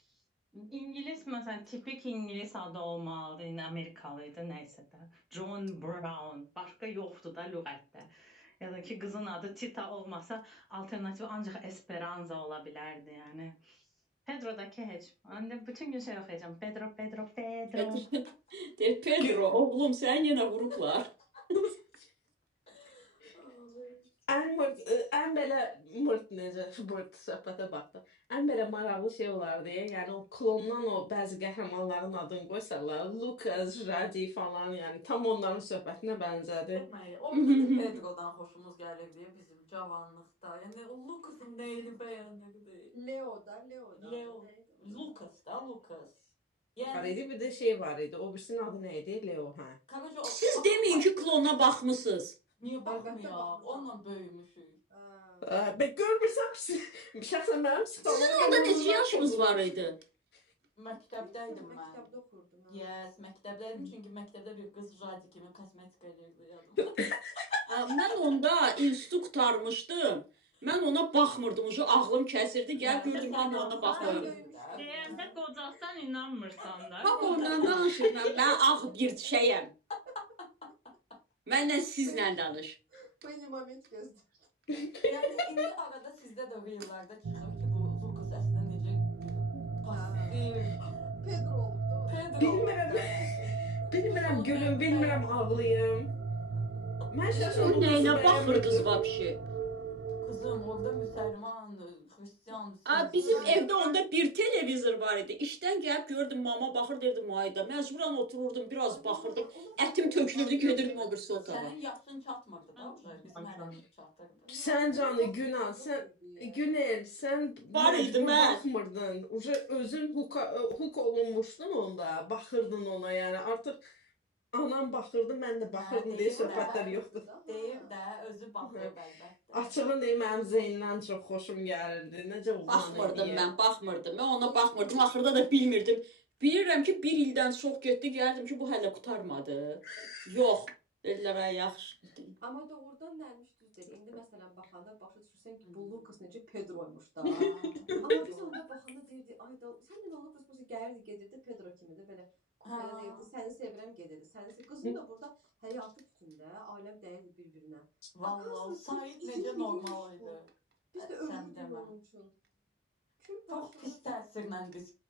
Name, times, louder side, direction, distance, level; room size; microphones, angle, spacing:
voice 1, 0.5-13.8 14.3-18.0 72.9-74.3 74.8-77.8 112.8-113.8, equal, ahead, 0.8 m, -42 dB
voice 2, 18.5-21.0 37.3-37.9 50.2-52.3 58.1-59.9 67.7-70.2 70.6-74.2 77.0-79.7 81.5-82.7 97.4-99.3 102.9-109.4 109.8-111.6 117.7-118.6 132.7-136.0 136.4-139.8 140.3-140.7 141.0-142.3, right 3 dB, 65° right, 0.7 m, -29 dB
voice 3, 20.7-21.0 21.3-21.4 22.7-24.1 36.7-42.9 43.9-46.1 46.8-47.1 49.9-51.1 52.6-54.8 60.8-62.1 62.7-66.8 67.5-67.8 68.7-68.9 72.7-75.3 76.6-76.9 79.9-80.0 80.6-80.7 81.5-81.6 85.1-89.4 89.8-90.0 90.3-91.4 92.1-93.5 94.1-95.8 100.2-103.6 111.4-114.4 125.7-126.9 127.5-129.7 145.6-146.1 147.3-148.5 152.6-153.3 158.1-160.5 161.0-161.9 163.5-164.9, left 1 dB, 35° left, 1.2 m, -43 dB
voice 4, 24.3-27.8 28.3-36.8 46.9-49.8 55.4-59.5 63.7-63.8 66.8-67.6 68.8-68.9 77.9-78.6 84.7-85.7 89.5-89.6 90.8-90.9 92.4-96.1 97.1-99.0 114.5-116.0 116.4-124.0 124.5-127.0 128.7-128.9 129.5-133.4 139.8-140.4 147.2-147.5 147.9-148.0 154.8-154.9, left 1 dB, 60° left, 0.4 m, -33 dB
voice 5, 42.9-45.0 52.8-53.9 54.9-55.5 61.2-62.9 74.0-75.4 77.0-77.1 81.5-82.4 82.9-84.5 89.9-90.5 91.2-92.3 93.8-93.9 97.3-97.7 103.1-103.7 108.8-111.1 114.4-116.7 126.3-127.9 132.6-133.7 134.3-135.0 142.4-145.1 145.3-147.4 148.0-152.2 152.6-155.3 155.6-155.9 156.2-157.8 158.4-159.0 159.3-159.9 160.2-160.3 160.9-162.3 163.2-163.9, right 1 dB, 50° right, 1.1 m, -46 dB
sound 1, 87.2-101.3, right 4 dB, 80° right, 0.4 m, -35 dB
4.6 x 2.3 x 2.8 m
head